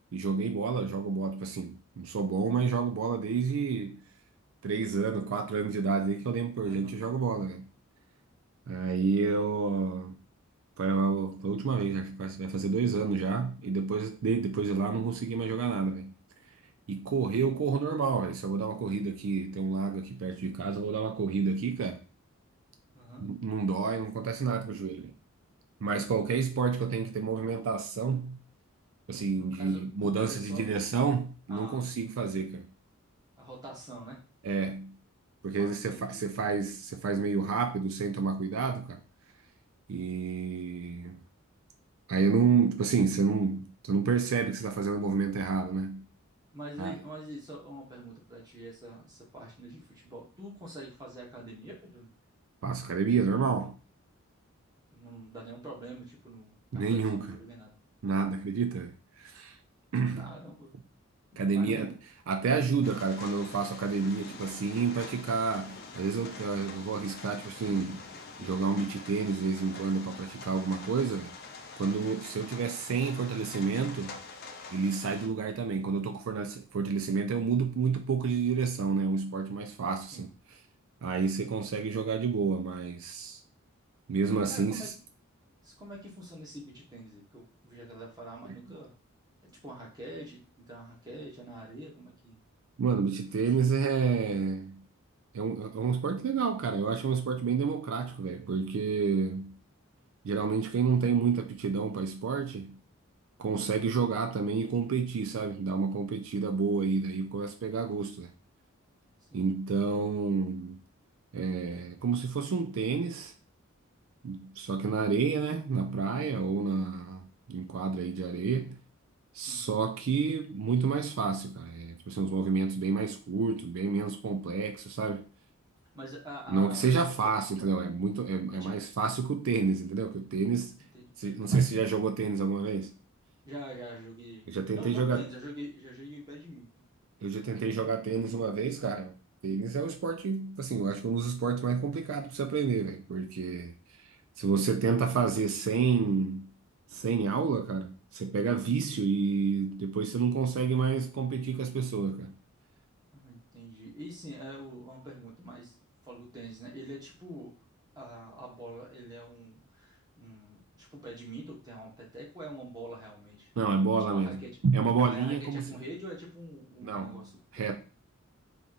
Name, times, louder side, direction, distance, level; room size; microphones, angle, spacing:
voice 1, 0.1-4.0 4.6-7.7 8.7-10.2 10.8-16.1 16.9-22.0 23.2-25.1 25.8-28.4 29.1-32.7 34.4-35.0 35.4-39.0 39.9-41.2 42.1-46.1 46.8-46.9 52.6-53.8 56.7-57.4 58.0-59.6 59.9-60.3 61.4-61.9 62.3-68.0 68.4-71.4 71.8-74.2 74.7-80.3 81.0-83.4 84.1-84.9 92.8-94.9 95.3-99.6 100.2-102.8 103.4-108.3 109.3-110.8 111.3-113.3 114.2-118.8 119.3-125.3 126.5-130.8 131.2-132.9 134.5-135.2 137.2-139.1 139.4-143.7 144.4-146.5 146.9-152.4 163.6-165.8 166.8-167.8, right 5 dB, 65° right, 0.4 m, -29 dB
voice 2, 6.6-7.0 22.9-23.3 29.4-30.7 31.5-31.8 32.2-32.5 33.4-34.2 35.5-36.4 46.5-52.1 53.1-53.4 54.9-57.7 60.2-60.8 61.3-62.0 71.8-72.1 80.1-80.3 84.5-84.9 85.6-88.9 89.4-92.4 104.0-104.1 109.3-109.5 119.5-119.7 125.9-126.9 127.2-127.3 128.5-128.9 130.9-131.7 133.4-134.5 134.7-136.9 137.9-138.0 153.1-155.7 156.0-157.5 158.0-163.5 164.1-164.6 165.0-167.3, right 1 dB, 20° right, 1.2 m, -45 dB
sound 1, 62.8-75.3, left 3 dB, 45° left, 0.6 m, -45 dB
3.7 x 3.0 x 3.9 m
head